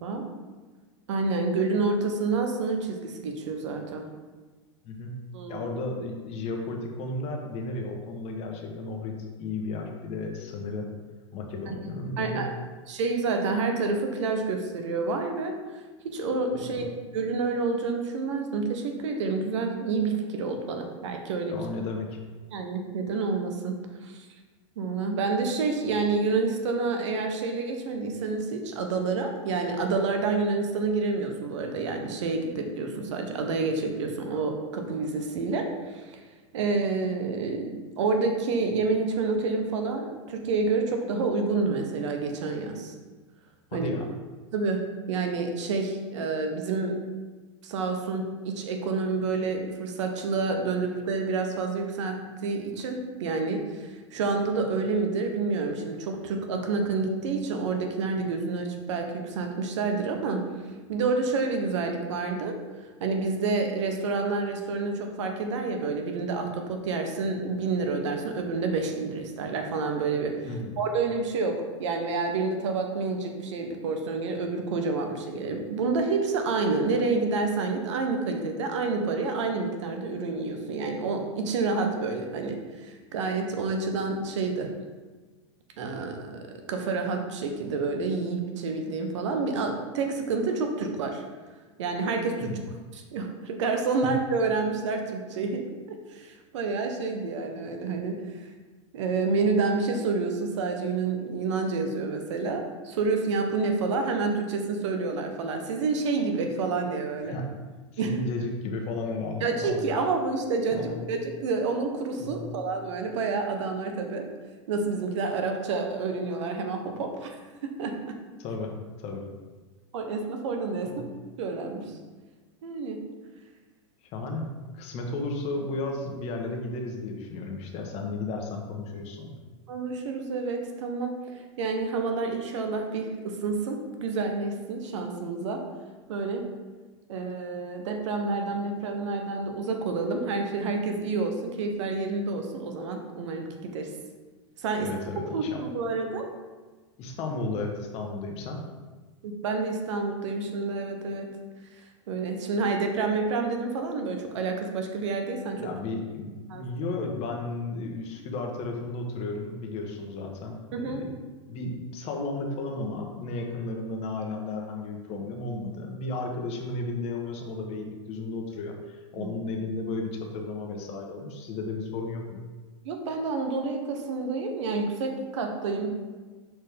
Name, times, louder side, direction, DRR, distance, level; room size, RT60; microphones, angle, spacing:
voice 1, 1.1-4.0 5.3-5.7 11.7-11.8 12.2-12.5 12.9-15.5 16.0-21.6 22.5-23.8 24.0-24.3 24.8-36.2 36.5-42.9 43.7-43.9 44.5-44.8 45.1-47.0 47.6-60.4 60.9-62.6 62.8-70.5 70.8-84.7 85.8-91.2 91.8-92.5 92.9-98.2 98.9-107.4 108.0-108.1 109.4-114.2 114.7-117.4 117.6-118.2 119.9-121.0 121.4-121.9 122.6-123.0 129.7-131.1 131.6-135.6 136.1-136.5 137.1-143.9 144.6-144.9 145.3-146.2 149.2-151.3 152.1-155.7 156.5-156.6 160.7-161.1 169.2-169.3 172.8-175.9, right 4 dB, 70° right, 5 dB, 1.0 m, -29 dB
voice 2, 5.5-9.1 9.4-10.9 11.3-12.5 16.5-16.9 21.5-22.2 43.7-44.1 70.4-70.8 92.4-92.6 107.2-107.4 107.9-109.9 110.7-111.0 112.2-112.6 118.4-118.7 119.0-119.3 120.9-121.0 124.1-124.5 124.7-129.4 144.8-145.7 147.0-148.6 155.5-161.1 161.5-172.4, left 3 dB, 40° left, 2 dB, 1.1 m, -34 dB
6.2 x 4.4 x 3.5 m, 1.3 s
hypercardioid pair, 115°, 16 cm